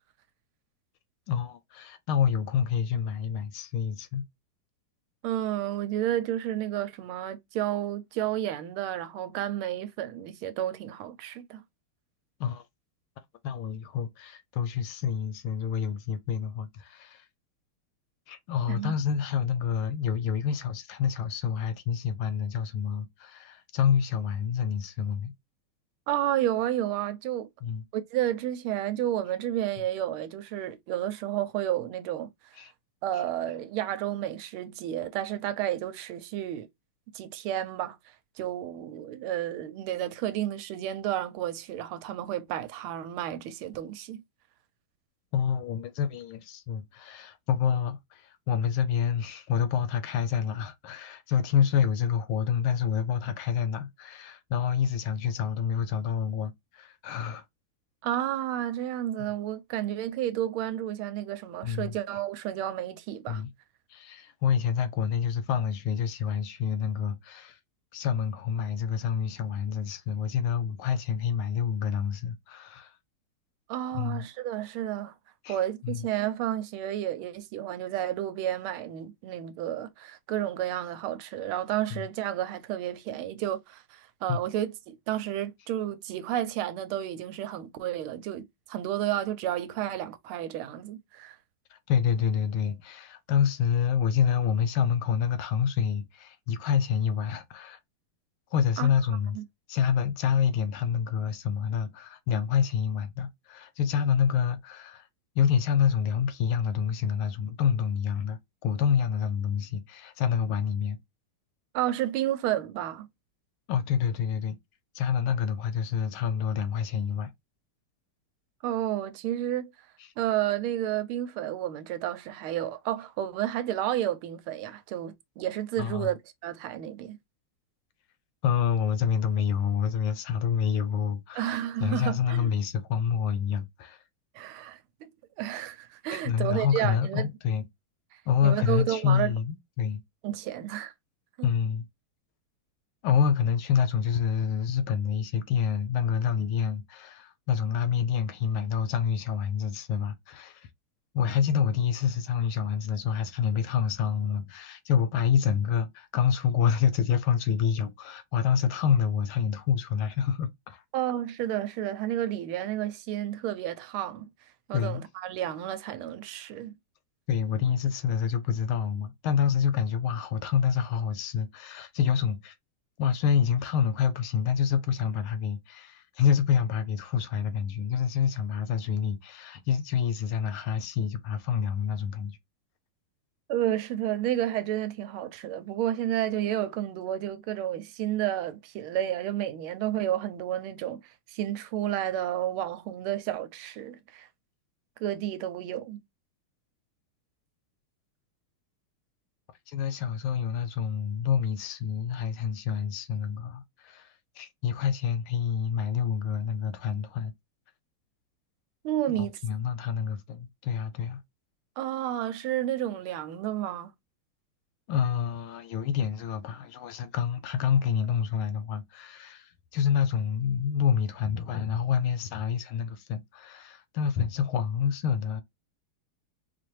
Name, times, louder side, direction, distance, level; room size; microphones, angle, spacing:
voice 1, 1.3-4.3 12.4-12.6 13.4-17.3 18.3-25.3 27.6-27.8 32.6-32.7 45.3-57.4 61.6-61.9 63.3-63.5 63.9-67.6 67.9-73.0 73.9-74.3 75.4-75.6 75.8-76.1 81.9-82.0 84.3-84.4 91.7-97.8 98.5-99.4 99.7-105.1 105.3-111.0 113.7-114.6 114.9-117.3 120.0-120.1 125.8-126.1 128.4-134.0 136.1-137.7 138.3-140.0 141.4-141.9 143.0-150.7 151.1-160.8 164.7-165.0 167.3-172.5 173.0-182.4 199.7-207.3 209.1-211.2 214.9-225.4, left 8 dB, 80° left, 1.4 m, -27 dB
voice 2, 5.2-11.6 18.7-18.9 26.1-27.5 27.9-32.3 33.0-36.7 37.1-44.2 58.0-63.4 73.7-75.1 75.5-91.4 98.8-98.9 99.3-99.4 111.7-113.1 118.6-119.7 120.2-127.2 131.4-132.5 134.3-135.1 135.4-137.3 138.1-139.3 140.2-140.9 141.4-141.5 160.9-164.3 164.7-166.7 183.5-194.3 195.0-196.0 208.8-209.4 211.8-213.9, right 12 dB, 80° right, 1.4 m, -31 dB
4.3 x 2.5 x 3.0 m
omnidirectional pair, 2.4 m